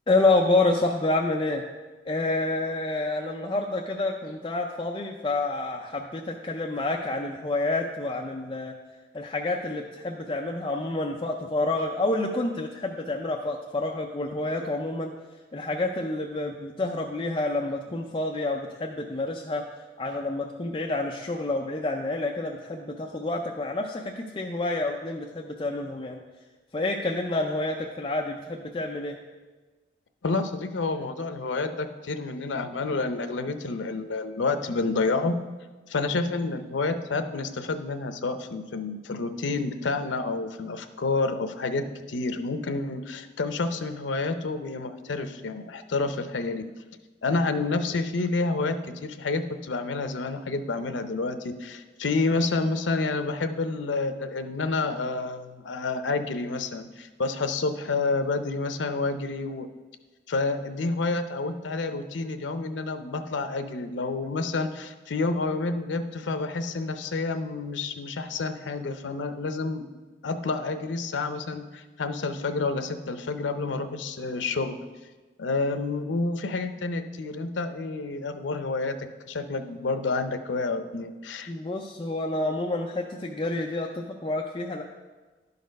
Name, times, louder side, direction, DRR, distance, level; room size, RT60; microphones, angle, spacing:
voice 1, 0.1-1.6 2.1-8.7 9.1-15.1 15.5-19.6 20.0-26.2 26.7-29.2 81.5-84.8, left 2 dB, 25° left, 1 dB, 0.4 m, -28 dB
voice 2, 30.2-35.3 35.9-46.6 47.2-59.7 60.3-69.8 70.2-74.8 75.4-79.0 79.3-81.5, left 3 dB, 90° left, 9 dB, 0.6 m, -29 dB
11.0 x 4.1 x 5.2 m, 1.3 s
head